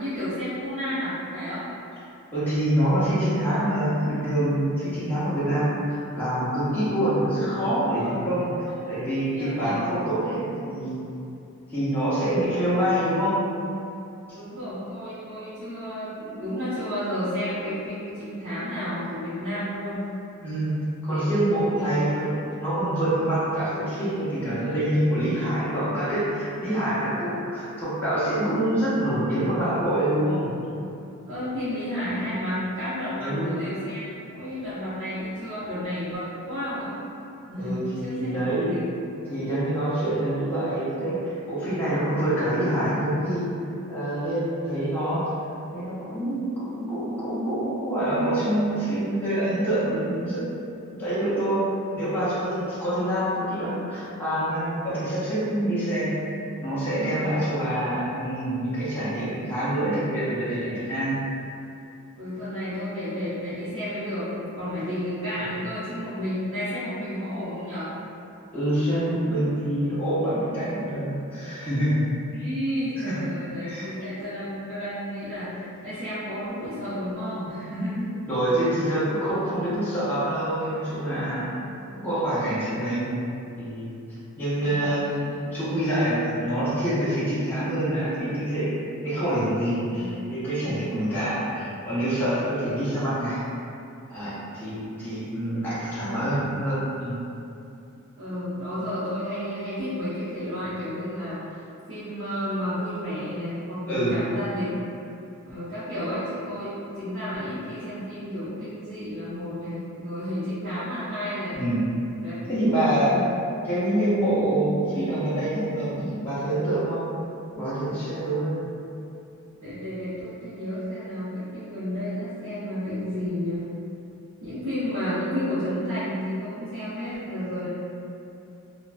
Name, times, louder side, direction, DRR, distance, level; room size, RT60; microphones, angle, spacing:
voice 1, 0.0-1.7 8.0-8.1 8.7-9.8 14.3-20.0 21.1-21.3 21.8-22.0 31.3-34.0 34.3-36.9 37.5-38.8 52.7-52.9 57.0-57.6 62.2-67.9 72.3-78.1 84.6-85.3 89.9-90.1 90.6-90.7 98.2-101.4 101.9-104.7 105.4-111.6 112.2-112.3 113.0-113.3 119.6-123.7 124.4-127.7, equal, 60° right, -14 dB, 0.6 m, -31 dB
voice 2, 2.3-11.0 11.7-13.4 20.4-20.8 21.0-30.5 33.2-33.6 37.6-38.7 39.3-43.5 43.9-45.4 45.7-50.4 50.8-51.7 51.9-61.2 68.5-72.0 73.1-73.2 73.6-73.9 78.3-81.5 81.9-83.1 83.6-83.9 84.4-93.4 94.1-97.2 103.9-104.2 111.5-111.9 112.5-113.2 113.6-117.1 117.5-118.6, right 1 dB, 10° left, -13 dB, 0.7 m, -26 dB
2.4 x 2.1 x 2.4 m, 2.7 s
head